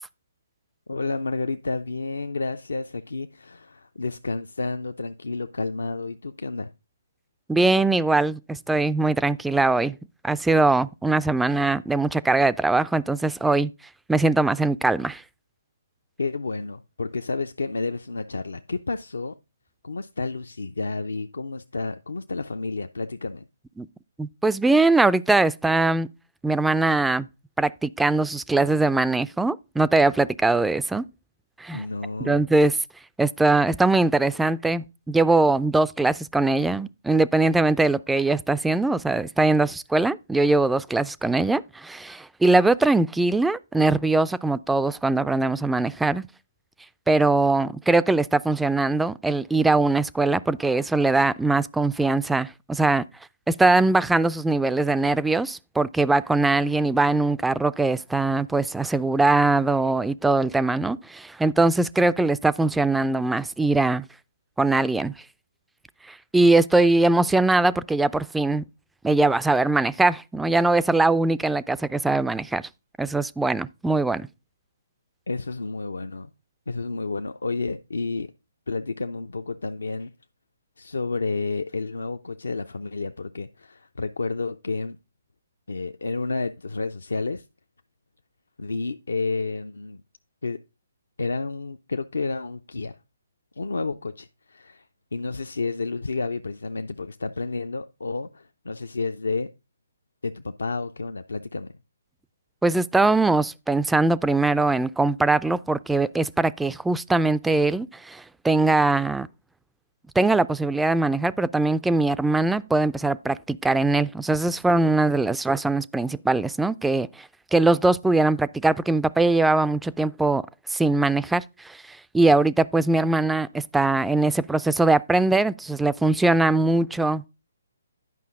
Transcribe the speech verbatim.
Hola Margarita, bien, gracias. Aquí descansando, tranquilo, calmado. ¿Y tú qué onda? Bien, igual estoy muy tranquila hoy. Ha sido una semana de mucha carga de trabajo, entonces hoy me siento más en calma. Qué bueno, porque sabes que me debes una charla. ¿Qué pasó? ¿Cómo está Lucy, Gaby? ¿Cómo está, cómo está la familia? Platícame. Pues bien, ahorita está mi hermana practicando sus clases de manejo. No te había platicado de eso. No. Entonces, está, está muy interesante. Llevo dos clases con ella, independientemente de lo que ella está haciendo, o sea, está yendo a su escuela. Yo llevo dos clases con ella y la veo tranquila, nerviosa como todos cuando aprendemos a manejar, pero creo que le está funcionando el ir a una escuela porque eso le da más confianza. O sea, están bajando sus niveles de nervios porque va con alguien y va en un carro que está pues asegurado y todo el tema, ¿no? Entonces creo que le está funcionando más ir a con alguien. Y estoy emocionada porque ya por fin ella va a saber manejar, ¿no? Ya no voy a ser la única en la casa que sabe manejar. Eso es bueno, muy bueno. Eso es muy bueno. Eso es muy bueno. Oye, y platícame un poco también sobre el nuevo coche de la familia, porque recuerdo que eh, en una de tus redes sociales vi eh, que era un, creo que era un Kia, un nuevo coche. Y no sé si es de Lucy Gaby precisamente porque está aprendiendo o no sé si es de, de tu papá o qué onda, platícame. Pues estábamos pensando primero en comprarlo porque es para que justamente él tenga, tenga la posibilidad de manejar, pero también que mi hermana pueda empezar a practicar en él. O sea, esas fueron una de las razones principales, ¿no? Que, que los dos pudieran practicar, porque mi papá ya llevaba mucho tiempo sin manejar y ahorita pues mi hermana está en ese proceso de aprender, entonces le funciona mucho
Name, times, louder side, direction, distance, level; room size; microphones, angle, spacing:
voice 1, 0.9-6.7 16.2-19.3 19.8-23.5 31.7-32.4 75.3-76.3 76.7-78.3 78.7-80.1 80.8-85.0 85.7-87.4 88.6-90.0 90.4-90.6 91.2-93.0 93.6-94.8 95.1-99.5 100.2-101.7, left 3 dB, 70° left, 0.5 m, -30 dB
voice 2, 7.5-10.0 10.2-13.7 14.1-15.2 23.8-23.9 24.2-26.1 26.4-27.3 27.6-31.0 31.6-31.8 32.2-32.8 33.2-46.3 47.1-53.0 53.5-64.1 64.6-65.1 66.1-68.6 69.0-72.6 73.0-74.3 102.6-109.3 110.2-120.4 120.7-127.3, right 2 dB, 5° right, 0.3 m, -21 dB
11.0 x 5.6 x 3.6 m
figure-of-eight pair, 130°, 0 cm